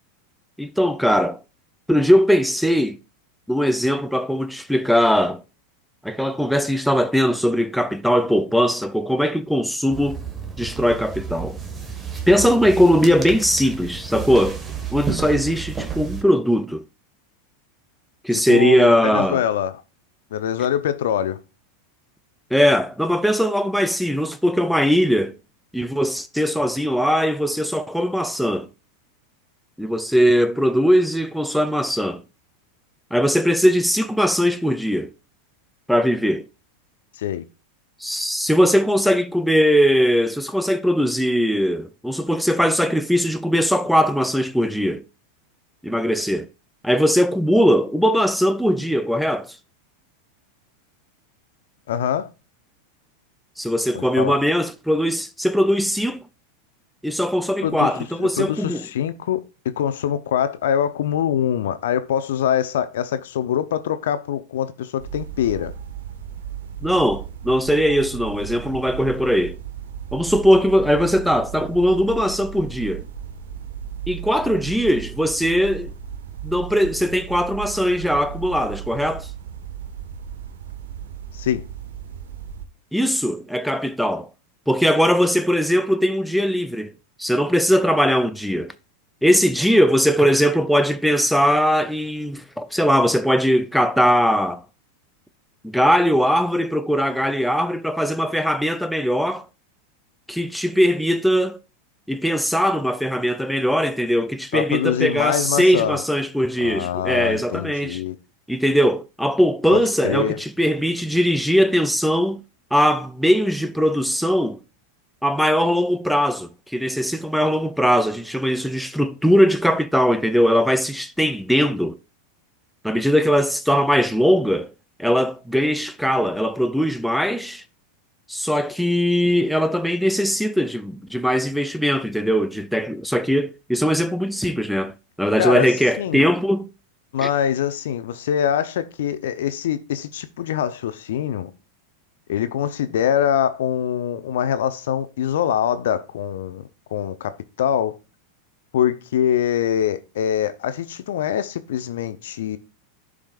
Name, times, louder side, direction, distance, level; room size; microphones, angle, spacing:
voice 1, 0.6-1.4 1.9-3.0 3.5-5.4 6.0-10.2 10.6-11.6 12.3-14.6 14.9-16.8 18.2-19.4 22.5-25.4 25.7-28.7 29.8-32.2 33.1-35.1 35.9-36.5 38.0-45.0 45.8-46.5 46.8-49.6 53.6-56.3 57.0-58.8 66.8-69.6 70.1-73.0 74.1-75.9 76.4-79.3 82.9-84.3 84.7-86.9 87.2-88.7 89.2-94.6 95.6-99.5 100.3-101.6 102.1-108.0 108.5-112.4 112.7-114.6 115.2-122.0 122.8-124.7 125.0-127.6 128.3-136.7 137.2-137.3, equal, ahead, 0.5 m, -20 dB
sound 1, 9.9-16.2, right 6 dB, 15° right, 1.4 m, -31 dB
voice 2, 18.5-19.8 20.3-21.4 37.2-37.4 51.9-52.3 53.9-54.4 57.6-57.9 58.2-59.4 59.8-65.7 81.3-81.6 104.5-106.0 106.6-108.1 109.7-110.4 135.4-135.7 136.0-136.2 137.1-141.5 142.3-146.6 146.9-148.0 148.7-152.6, left 9 dB, 70° left, 0.7 m, -23 dB
sound 2, 65.0-82.7, right 9 dB, 70° right, 1.0 m, -35 dB
15.0 x 5.0 x 2.4 m
hypercardioid pair, 90°, 0 cm